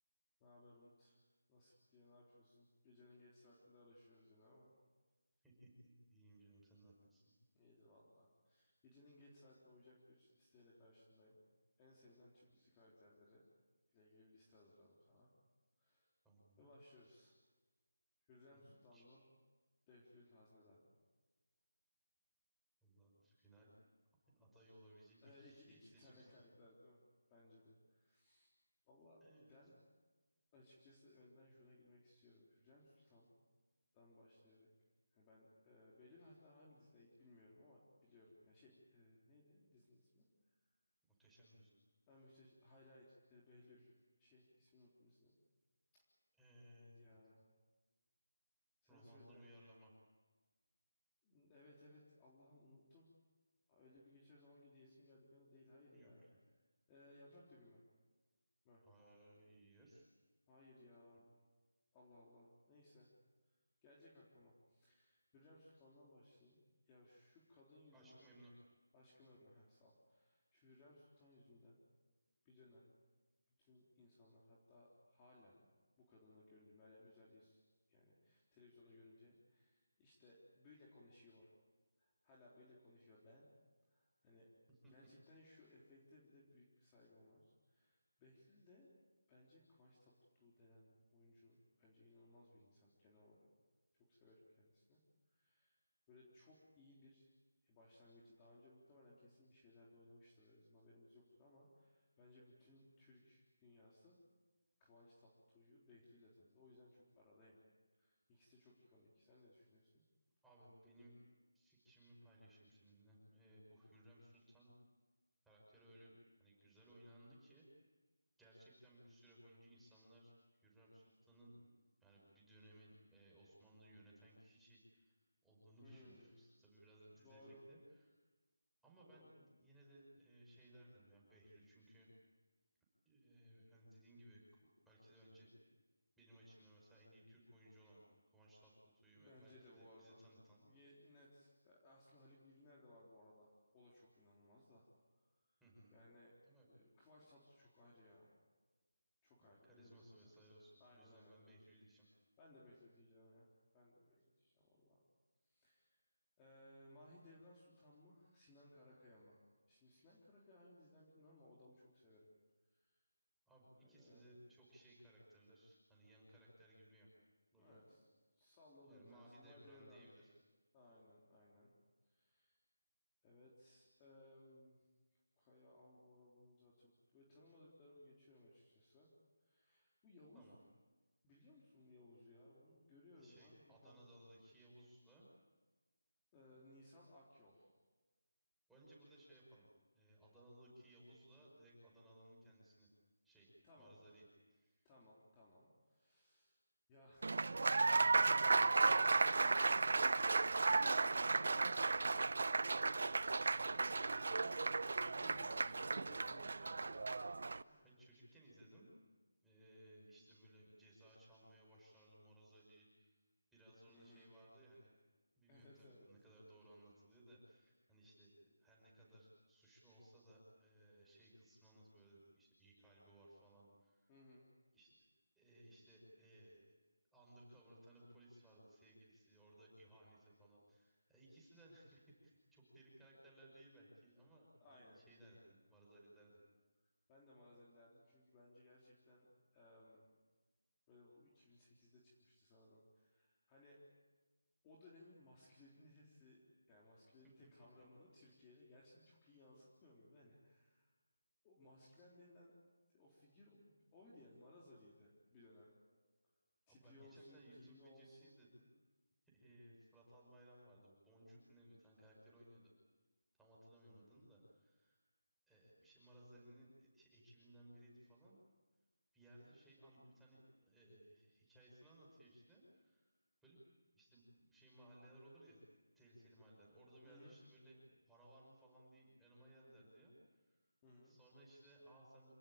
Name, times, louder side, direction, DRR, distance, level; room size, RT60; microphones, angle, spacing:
voice 1, 0.4-1.2 1.5-4.7 7.5-11.4 11.8-13.5 13.9-15.3 15.8-16.1 16.6-17.4 18.3-19.2 19.9-20.9 25.2-27.0 27.3-28.5 28.9-29.7 30.5-33.3 33.9-34.7 35.1-40.3 42.1-43.9 44.2-45.4 45.9-46.0 46.8-47.4 48.8-49.5 51.2-53.1 53.7-56.3 56.9-57.8 58.6-58.8 60.5-61.3 61.9-63.1 63.8-66.6 66.9-68.3 68.9-71.8 72.4-72.9 73.6-75.6 76.0-77.6 77.9-81.5 82.0-83.5 83.9-84.5 84.9-88.9 89.3-93.5 94.1-95.0 95.3-95.8 96.1-97.3 97.6-104.2 104.8-107.6 108.0-109.9 125.8-126.6 127.1-127.6 129.1-129.3 139.2-140.2 140.6-144.9 145.2-145.6 145.9-146.3 146.7-148.3 149.2-150.4 150.8-151.3 152.4-153.5 153.7-155.0 155.5-156.0 156.4-159.4 159.7-162.3 162.7-163.0 163.8-164.3 167.6-168.1 168.4-170.1 170.7-171.7 172.0-172.6 173.2-174.8 175.4-179.1 179.4-180.5 181.2-184.0 186.3-187.7 193.6-194.0 194.8-196.6 196.9-197.6 200.4-201.9 205.0-205.6 205.9-206.6 207.6-208.0 213.9-214.3 215.5-216.1 224.1-224.4 234.6-235.0 237.1-240.1 240.9-243.8 244.6-246.4 246.7-250.9 251.4-252.5 252.9-255.7 256.7-258.4 277.0-277.4 280.8-281.2, left 1 dB, 20° left, -5 dB, 3.8 m, -64 dB
voice 2, 5.4-7.2 16.2-16.7 18.5-19.0 22.8-23.7 24.3-26.3 29.2-29.7 41.2-41.8 46.3-47.0 48.9-49.9 55.9-56.4 58.8-60.1 61.1-61.2 67.9-68.5 84.8-84.9 110.4-111.2 111.5-114.7 115.4-117.6 118.4-121.7 122.0-125.1 125.4-128.1 128.8-132.1 133.1-134.6 134.9-135.6 136.2-138.0 138.3-140.9 145.6-145.9 146.4-146.8 149.4-152.1 163.5-167.1 167.5-168.0 168.9-170.4 180.3-180.6 183.1-185.2 188.7-189.7 189.9-192.9 193.2-193.5 193.8-194.2 194.5-194.9 203.5-206.1 206.6-207.1 207.8-208.9 209.4-213.2 213.5-214.9 215.4-224.1 224.7-225.0 225.4-226.8 227.1-236.4 256.7-258.7 259.3-262.7 263.4-265.0 265.5-268.4 269.1-273.1 273.4-273.7 273.9-275.7 276.0-280.6 281.0-282.3, right 1 dB, 5° right, -6 dB, 5.6 m, -63 dB
Applause, 197.2-207.6, right 3 dB, 65° right, 0.7 m, -34 dB
28.0 x 18.0 x 8.9 m, 1.3 s
figure-of-eight pair, 170°, 0 cm